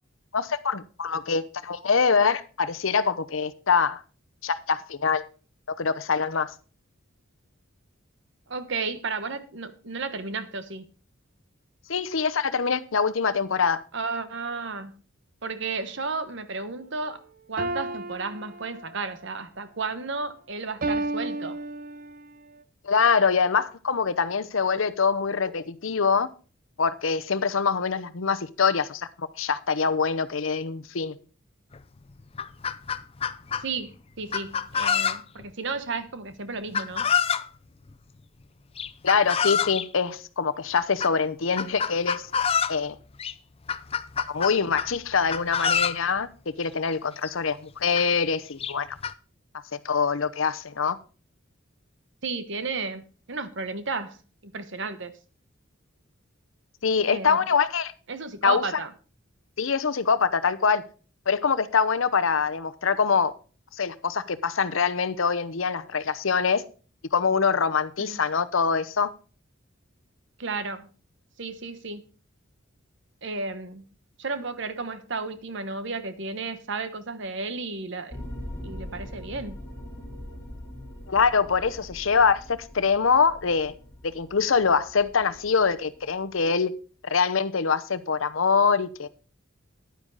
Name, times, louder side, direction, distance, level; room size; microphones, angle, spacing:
voice 1, 0.3-4.0 4.4-5.2 5.8-6.5 11.9-13.8 22.8-26.3 26.8-31.2 39.0-42.3 42.7-43.0 44.3-46.3 46.6-48.9 49.8-51.0 56.8-57.9 58.4-58.6 59.6-60.8 61.3-63.3 63.7-66.6 67.1-69.1 81.1-83.7 84.0-86.8 87.0-89.1, left 5 dB, 75° left, 0.8 m, -24 dB
voice 2, 8.5-10.8 13.9-14.9 15.4-21.6 33.6-37.1 52.2-55.1 57.1-57.4 58.1-58.9 68.0-68.2 70.4-70.9 71.4-72.1 73.2-73.9 74.2-78.2 78.6-79.6, right 4 dB, 60° right, 1.2 m, -33 dB
sound 1, 17.6-19.1 20.8-22.3, right 2 dB, 45° right, 0.7 m, -32 dB
Chicken rooster, 31.7-31.8 32.2-33.7 34.3-35.4 36.7-37.5 38.8-39.9 40.7-41.1 41.6-42.8 43.2-43.3 43.7-44.9 45.3-46.0 46.9-47.0 47.2-47.3 48.0-48.1 48.6-49.1, left 7 dB, 30° left, 0.5 m, -26 dB
sound 2, 78.1-86.4, left 1 dB, 15° left, 3.3 m, -42 dB
10.5 x 9.9 x 4.0 m
head